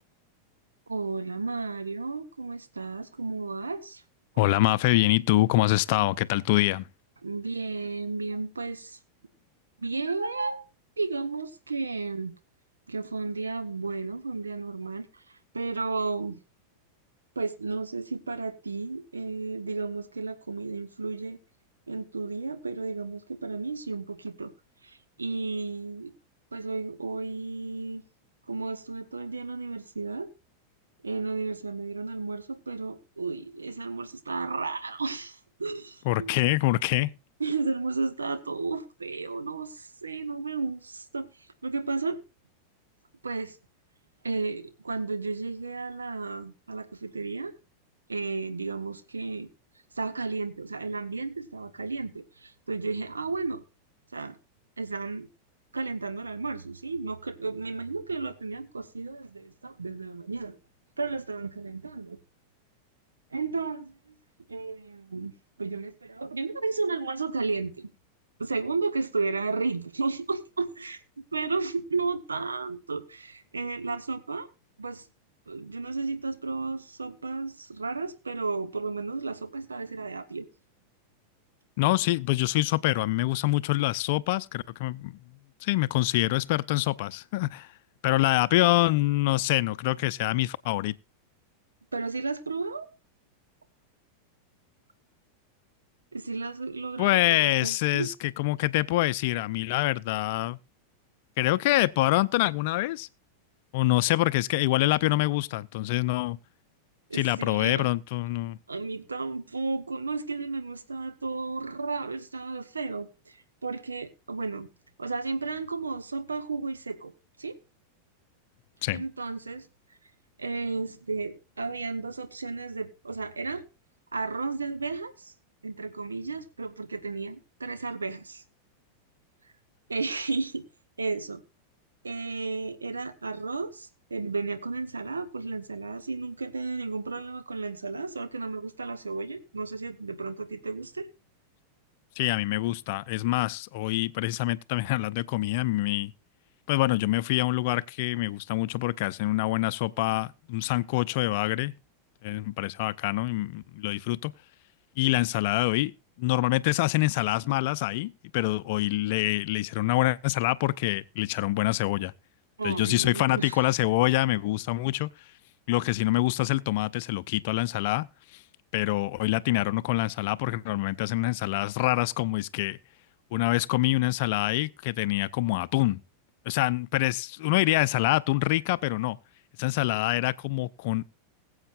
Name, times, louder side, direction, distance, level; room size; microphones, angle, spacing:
voice 1, 0.9-4.0 7.2-9.0 9.8-10.7 11.0-12.3 12.9-16.4 17.3-21.4 21.9-24.5 24.8-26.1 26.5-28.0 28.5-30.3 31.0-36.4 37.4-42.2 43.2-43.6 44.2-47.5 48.1-49.5 49.9-53.6 54.1-54.4 54.8-55.3 55.7-60.6 61.0-62.2 63.3-64.1 64.5-65.3 65.6-67.9 68.4-71.0 71.3-74.5 74.8-75.1 75.5-80.5 91.9-92.9 96.1-98.1 107.1-107.9 108.7-114.7 115.0-117.1 117.4-117.6 118.9-119.7 120.4-123.6 124.1-125.3 125.6-128.4 129.9-130.6 131.0-131.4 132.0-141.1 162.6-163.6, right 3 dB, 75° right, 1.3 m, -33 dB
voice 2, 4.4-6.9 36.1-37.1 81.8-85.1 85.6-87.7 88.0-90.9 97.0-100.6 101.4-103.1 103.7-106.4 107.1-108.6 118.8-119.0 142.2-146.1 146.7-151.7 152.2-154.3 155.0-155.9 156.2-162.1 162.6-165.1 165.7-168.4 168.7-172.8 173.3-176.0 176.5-179.2 179.6-181.0, left 18 dB, 50° left, 0.5 m, -25 dB
21.5 x 8.0 x 2.5 m
figure-of-eight pair, 90°, 0 cm